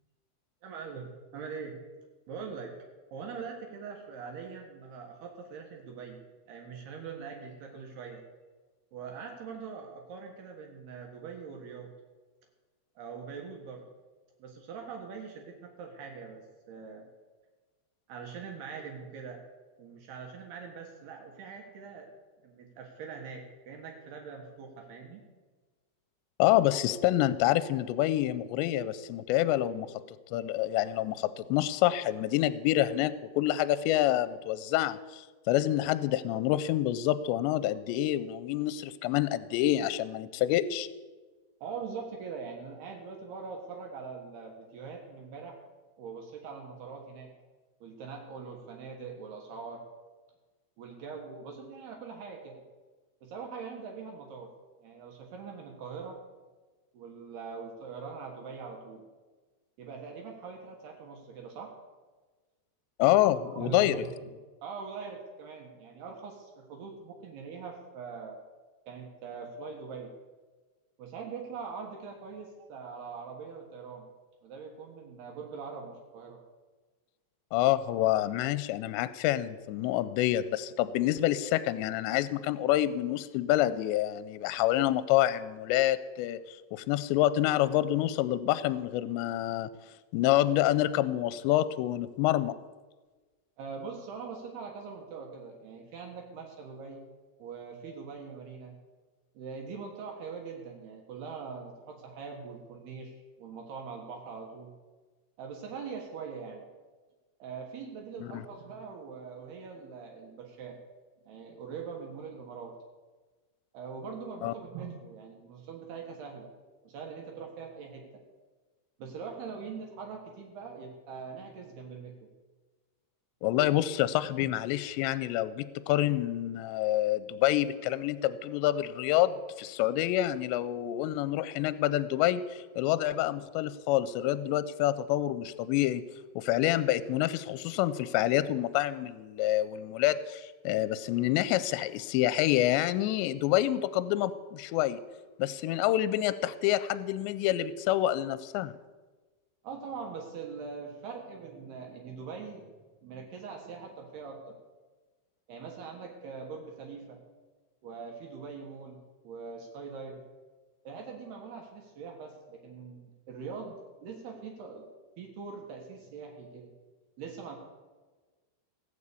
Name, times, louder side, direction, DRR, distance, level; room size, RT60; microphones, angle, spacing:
voice 1, 0.6-1.8 2.3-2.7 3.1-8.2 8.9-11.9 13.0-13.8 14.4-17.1 18.1-19.4 19.8-22.1 22.4-25.2 41.6-45.6 46.0-47.3 47.8-49.9 50.8-52.6 53.2-54.5 54.8-56.2 56.9-59.1 59.8-61.7 63.4-64.1 64.6-68.4 68.9-70.1 71.0-74.1 74.4-76.4 77.9-78.0 93.6-97.1 97.4-98.7 99.3-104.7 105.4-106.6 107.4-110.8 111.3-112.8 113.7-116.5 116.8-118.2 119.0-122.3 124.4-124.5 149.6-152.7 153.0-154.6 155.5-157.2 157.8-160.2 160.8-164.9 165.2-166.7 167.2-167.6, right 5 dB, 65° right, 1 dB, 3.3 m, -42 dB
voice 2, 26.4-29.9 30.3-40.9 63.0-64.0 77.5-89.7 90.1-92.6 108.2-108.4 114.4-114.5 123.4-136.0 136.4-145.0 145.4-148.7, left 14 dB, 80° left, 15 dB, 2.7 m, -27 dB
18.0 x 7.1 x 8.4 m, 1.3 s
omnidirectional pair, 5.3 m